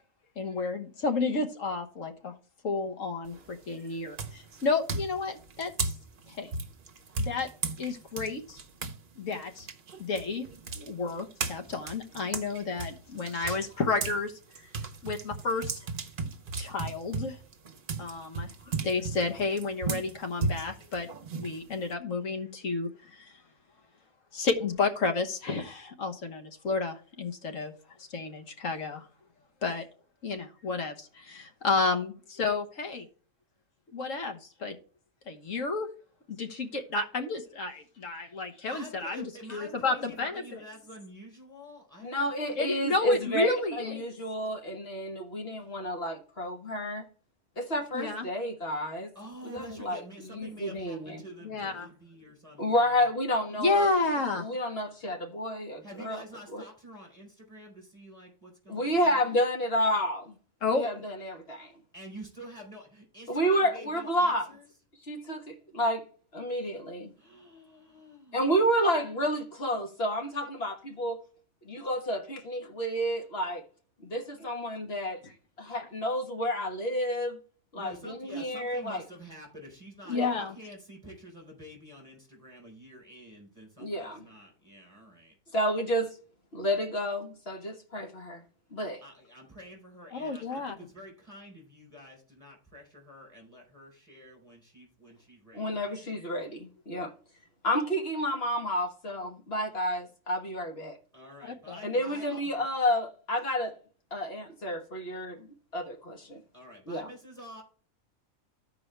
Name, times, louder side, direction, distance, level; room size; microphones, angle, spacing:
voice 1, 0.4-2.3 2.6-5.9 6.4-6.5 7.2-7.5 7.8-8.6 9.2-9.7 10.0-10.5 10.8-14.3 15.0-15.7 16.5-17.4 18.0-21.1 21.3-23.3 24.3-27.7 28.1-29.0 29.6-29.8 30.2-33.0 33.9-34.8 35.3-35.9 36.3-39.2 39.5-40.4 42.6-44.0 47.9-48.3 51.4-51.9 53.6-54.5 60.6-60.9 80.1-80.5 90.1-90.7 101.7-101.8, left 3 dB, 75° left, 1.6 m, -31 dB
sound 1, 3.3-3.6 4.2-9.0 9.3-14.2 14.5-21.9, right 4 dB, 45° right, 1.0 m, -35 dB
voice 2, 38.6-42.7 48.9-53.1 53.4-53.7 55.8-59.4 61.9-64.7 67.2-68.4 77.8-85.4 89.0-96.1 101.1-102.7 106.5-107.6, equal, 5° left, 4.5 m, -48 dB
voice 3, 42.0-47.0 47.6-49.1 49.5-50.0 50.3-51.2 52.6-53.9 54.4-56.2 56.5-56.6 58.7-60.4 60.7-61.7 63.3-64.5 65.0-66.0 66.3-67.1 68.3-71.2 71.6-73.6 74.0-75.2 75.6-77.4 77.7-79.0 80.1-80.5 83.8-84.2 85.5-86.2 86.5-88.4 88.7-89.0 95.5-97.1 97.6-101.0 101.8-103.7 104.1-106.4 106.9-107.1, equal, 50° left, 1.6 m, -30 dB
14.0 x 4.9 x 3.3 m
omnidirectional pair, 1.4 m